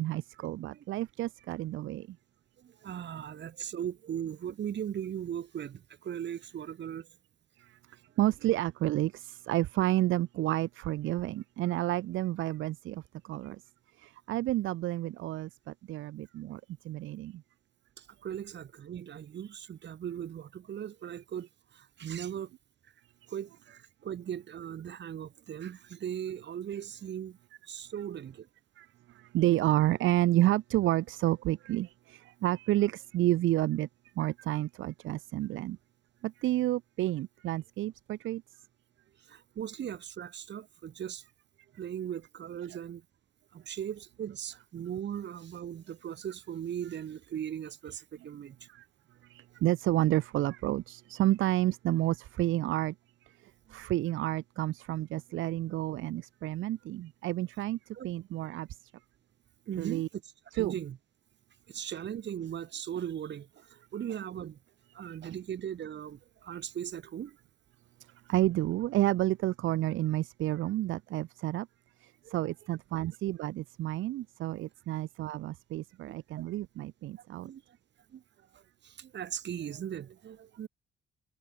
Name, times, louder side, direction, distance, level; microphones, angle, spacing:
voice 1, 0.0-2.1 8.2-13.0 13.3-13.6 14.0-16.6 16.8-17.4 28.8-28.9 29.3-33.9 34.2-35.8 36.2-38.4 48.7-48.8 49.3-52.9 53.7-57.8 58.0-58.7 59.8-60.1 60.6-60.8 68.3-71.7 72.3-77.5, right 15 dB, 80° right, 0.8 m, -30 dB
voice 2, 2.6-7.1 18.0-22.5 23.3-27.4 27.7-28.5 39.3-41.2 41.8-43.0 43.5-48.6 53.7-53.9 55.4-55.5 57.9-58.1 59.7-60.2 60.5-61.0 61.7-64.6 64.9-67.4 72.2-72.5 76.1-76.4 77.4-77.8 78.1-78.2 78.5-80.7, right 9 dB, 60° right, 7.6 m, -39 dB
cardioid pair, 90°, 20 cm